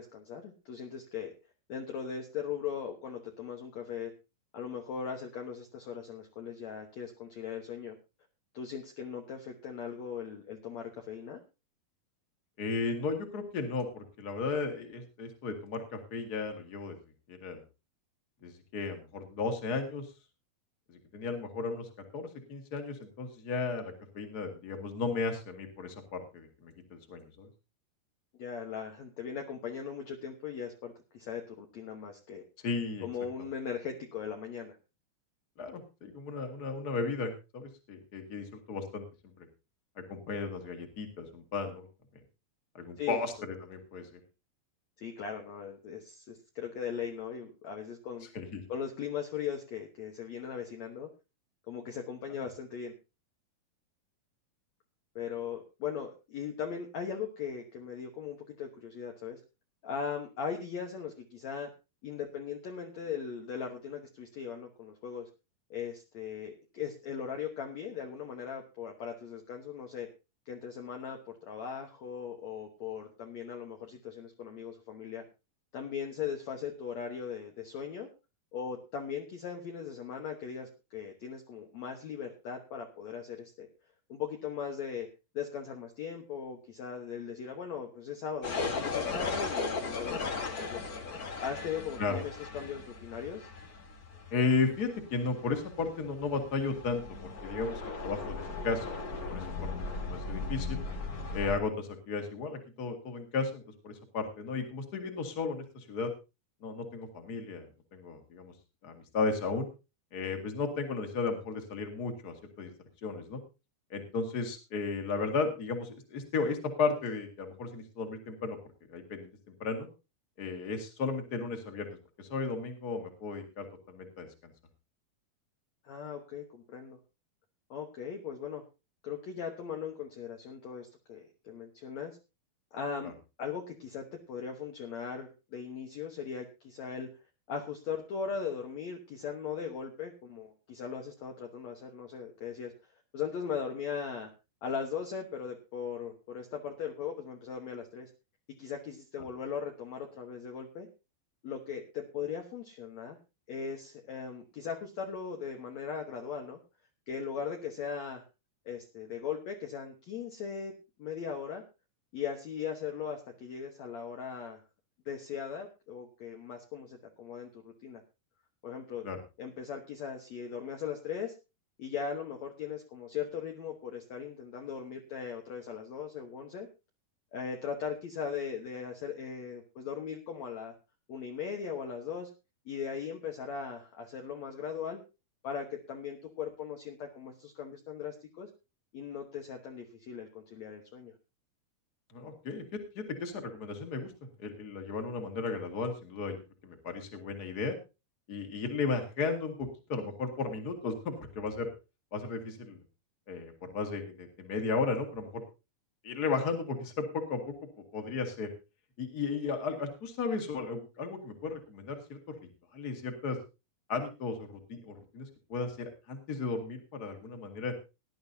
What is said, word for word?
descansar. ¿Tú sientes que dentro de este rubro, cuando te tomas un café, a lo mejor acercándose a estas horas en las cuales ya quieres conciliar el sueño, ¿tú sientes que no te afecta en algo el, el tomar cafeína? Eh, no, yo creo que no, porque la verdad, es- esto de tomar café ya lo llevo desde que era, desde que a lo mejor doce años, desde que tenía a lo mejor unos catorce quince años, entonces ya la cafeína, digamos, no me hace a mí por esa parte de que me quita el sueño, ¿sabes? Ya la, te viene acompañando mucho tiempo y ya es parte quizá de tu rutina más que Sí, como un exactamente. energético de la mañana. Claro, sí, como una, una, una bebida, ¿sabes? Que, que, que disfruto bastante siempre. Acompaña unas galletitas, un pan, ¿no? También. Algún Sí, por postre supuesto. también puede ser. Sí, claro, ¿no? Es, es creo que de ley, ¿no? Y a veces con, Sí. con los climas fríos que, que se vienen avecinando, como que se acompaña Claro. bastante bien. Pero bueno, y también hay algo que, que me dio como un poquito de curiosidad, ¿sabes? Am, hay días en los que quizá, independientemente del- de la rutina que estuviste llevando con los juegos, este, que es, el horario cambie de alguna manera por- para tus descansos, no sé, que entre semana por trabajo o por también a lo mejor situaciones con amigos o familia, también se desfase tu horario de, de sueño, o también quizá en fines de semana que digas que tienes como más libertad para poder hacer este un poquito más de descansar más tiempo, quizá del decir: "Ah, bueno, pues es sábado, entonces hoy descanso y y me duermo por completo". ¿Has tenido como también Claro. estos cambios rutinarios? Eh, fíjate que no, por esa parte no, no batallo tanto, porque digamos que trabajo desde casa, entonces por esa parte no se me hace difícil. Eh, hago otras actividades igual, aquí todo, todo en casa, entonces por esa parte, ¿no? Y como estoy viviendo solo en esta ciudad, no, no tengo familia, no tengo, digamos, amistades aún, eh, pues no tengo la necesidad de, a lo mejor de salir mucho a ciertas distracciones, ¿no? Entonces, eh, la verdad, digamos, este, este- esta parte de que a lo mejor sí necesito dormir temprano porque hay pendientes temprano, eh, es solamente de lunes a viernes, porque sábado y domingo me puedo dedicar totalmente a descansar. Ah, okey, comprendo. Okey, pues bueno, creo que ya tomando en consideración todo esto que que mencionas, am, Claro, algo que quizá te podría funcionar de inicio sería quizá el ajustar tu hora de dormir, quizá no de golpe, como quizá lo has estado tratando de hacer, no sé, que decías: "Pues antes me dormía a las doce pero de por por esta parte del juego, pues me empecé a dormir a las tres y quizá quisiste claro, volverlo a retomar otra vez de golpe. Lo que te podría funcionar es, em, quizá ajustarlo de manera gradual, ¿no? Que en lugar de que sea, este, de golpe, que sean quince media hora, y así hacerlo hasta que llegues a la hora deseada, o que más como se te acomode en tu rutina. Por ejemplo, claro, empezar quizás si dormías a las tres y ya a lo mejor tienes como cierto ritmo por estar intentando dormirte otra vez a las doce u once, eh, tratar quizá de, de hacer, eh, pues dormir como a la una y media o a las dos y de ahí empezar a, a hacerlo más gradual para que también tu cuerpo no sienta como estos cambios tan drásticos y no te sea tan difícil el conciliar el sueño. Ah, ok, fíjate, fíjate que esa recomendación me gusta, el, el la llevar de una manera gradual, sin duda yo creo que me parece buena idea, y, y irle bajando un poquito, a lo mejor por minutos, ¿no? Porque va a ser, va a ser difícil eh, por más de, de- de media hora, ¿no? Pero a lo mejor irle bajando porque sea poco a poco po- podría ser. Y, y, y al- al- tú sabes, o algo algo que me puedes recomendar, ciertos rituales, ciertos hábitos o, ruti- o rutinas que pueda hacer antes de dormir para de alguna manera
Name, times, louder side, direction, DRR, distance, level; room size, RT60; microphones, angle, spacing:
voice 1, 0.0-1.3 1.7-4.1 4.5-8.0 8.5-11.4 28.4-32.4 33.0-34.8 43.0-43.2 45.0-48.3 48.7-51.1 51.7-52.9 55.2-59.4 59.8-61.7 62.0-65.3 65.7-70.1 70.5-75.2 75.7-78.1 78.5-83.7 84.1-85.1 85.3-90.8 91.4-93.5 125.8-127.0 127.7-128.6 129.0-132.2 132.7-133.1 133.4-137.1 137.5-144.3 144.6-148.1 148.5-150.9 151.4-153.2 153.5-156.6 157.1-158.2 158.7-160.7 161.0-161.6 162.1-164.6 165.1-168.0 168.6-169.1 169.4-171.3 171.8-176.7 177.3-180.7 181.1-182.3 182.7-185.0 185.4-188.5 188.9-191.1, left 7 dB, 60° left, 3 dB, 2.0 m, -39 dB
voice 2, 12.6-17.0 17.3-17.6 18.4-20.1 20.9-27.5 32.6-33.1 35.6-39.0 39.4-39.5 40.0-41.9 42.7-44.2 48.3-48.6 92.0-92.2 94.3-99.0 99.3-100.8 101.3-106.1 106.6-108.5 108.8-109.7 110.1-112.7 113.0-113.4 113.9-118.6 118.9-119.9 120.4-124.3 133.0-133.1 169.0-169.2 192.1-194.1 194.4-197.7 198.3-201.7 202.1-202.8 203.3-205.4 206.0-207.6 207.9-208.5 209.0-212.2 212.7-213.4 213.9-217.7, left 4 dB, 35° left, 4 dB, 2.0 m, -35 dB
sound 1, 88.4-101.6, left 4 dB, 85° left, 0.8 m, -37 dB
19.0 x 11.5 x 2.8 m, 0.29 s
omnidirectional pair, 4.3 m